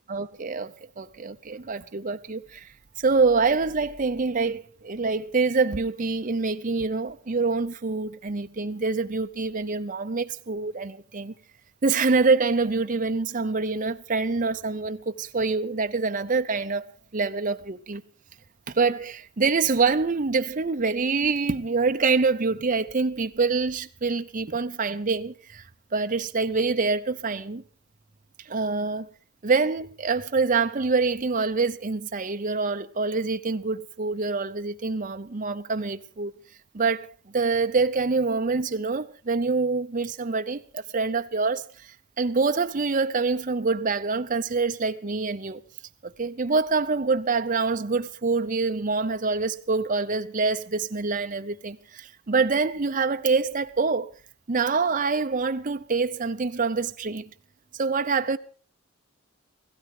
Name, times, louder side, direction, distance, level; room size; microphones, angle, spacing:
voice 1, 0.1-2.7 3.0-11.3 11.8-16.9 17.1-18.0 18.7-25.6 25.9-27.6 28.5-29.1 29.4-36.3 36.7-41.6 42.2-45.6 46.0-54.1 54.5-57.3 57.8-58.4, right 4 dB, 40° right, 0.7 m, -25 dB
16.5 x 16.0 x 5.0 m
head